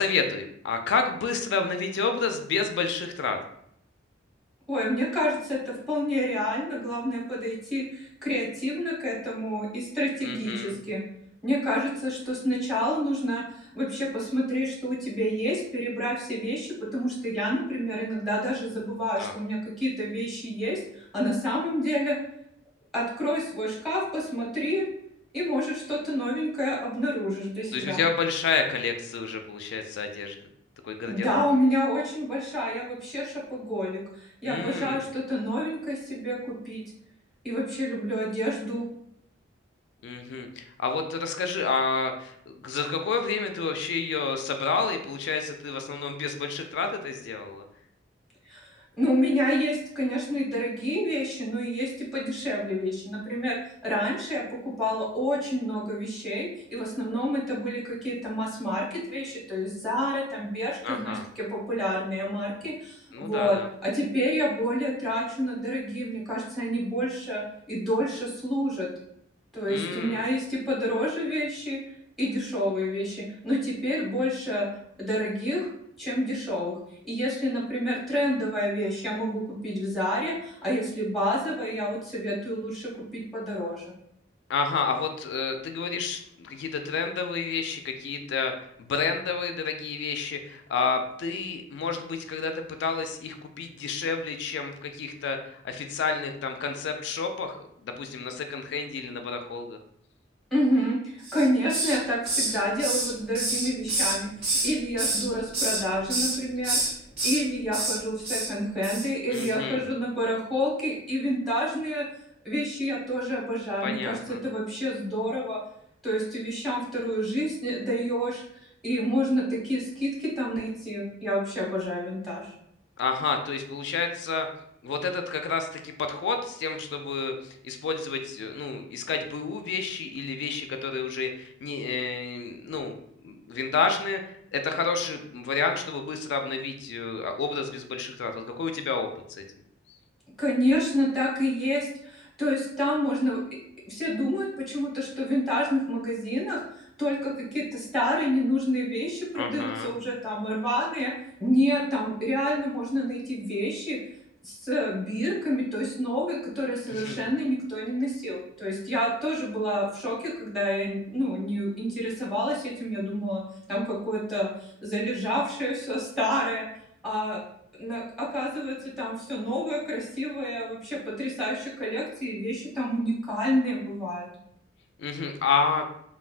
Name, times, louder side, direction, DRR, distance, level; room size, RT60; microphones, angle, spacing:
voice 1, 0.0-3.4 10.2-10.8 19.2-19.3 27.7-30.4 30.8-31.4 34.4-35.0 40.0-47.6 60.8-61.2 63.1-63.7 69.7-70.3 84.5-88.5 88.8-92.5 92.8-99.8 109.3-109.8 113.8-114.4 123.0-124.5 124.8-133.0 133.2-134.2 134.5-139.4 149.3-149.9 156.9-157.2 175.0-175.9, left 5 dB, 65° left, 7 dB, 0.3 m, -30 dB
voice 2, 4.7-11.0 11.4-22.2 22.9-24.8 25.3-28.0 31.1-36.8 37.4-38.8 48.4-53.6 53.8-68.9 69.5-71.8 72.2-74.7 75.0-75.7 76.0-76.8 77.0-84.0 100.5-106.8 107.2-112.0 112.4-115.6 116.0-118.4 118.8-122.5 140.4-143.4 143.9-151.1 151.4-154.0 154.4-163.4 163.7-166.6 167.0-167.4 167.8-174.3, equal, ahead, -6 dB, 1.0 m, -28 dB
Hiss, 101.2-102.0 102.3-104.7 105.0-105.8 106.1-106.4 106.6-107.4 107.7-108.0 108.2-108.5 108.8-109.1 109.3-109.5, right 2 dB, 55° right, 1.0 m, -27 dB
3.3 x 2.1 x 2.4 m, 0.71 s
head